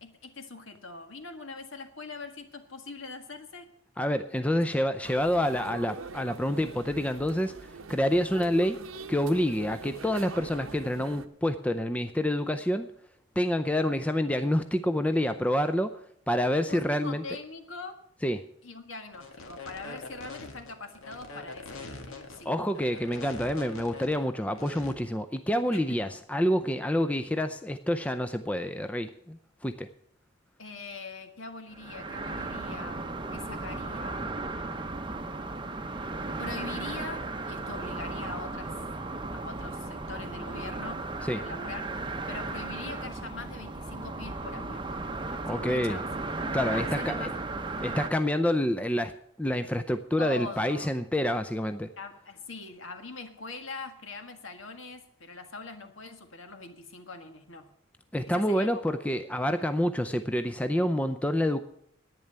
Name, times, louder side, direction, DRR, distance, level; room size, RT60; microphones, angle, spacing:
voice 1, 0.0-3.7 16.7-17.9 18.6-22.5 25.7-26.0 30.6-34.2 36.4-38.7 39.3-41.8 42.3-44.9 45.5-46.0 46.7-47.3 50.2-50.9 52.0-57.7 58.3-58.7, left 3 dB, 70° left, 6 dB, 1.7 m, -42 dB
voice 2, 4.0-8.8 9.1-12.9 13.4-16.0 16.3-17.2 18.2-18.4 22.5-29.9 41.2-41.4 45.5-46.0 46.5-47.3 47.8-49.1 49.4-51.9 58.1-61.6, equal, 5° left, 9 dB, 0.5 m, -28 dB
sound 1, 5.0-11.3, right 4 dB, 75° right, 0.9 m, -43 dB
sound 2, 19.1-24.9, left 3 dB, 85° left, 1.8 m, -43 dB
sound 3, 31.7-48.1, right 3 dB, 20° right, 0.7 m, -35 dB
10.5 x 9.5 x 6.8 m, 0.69 s
head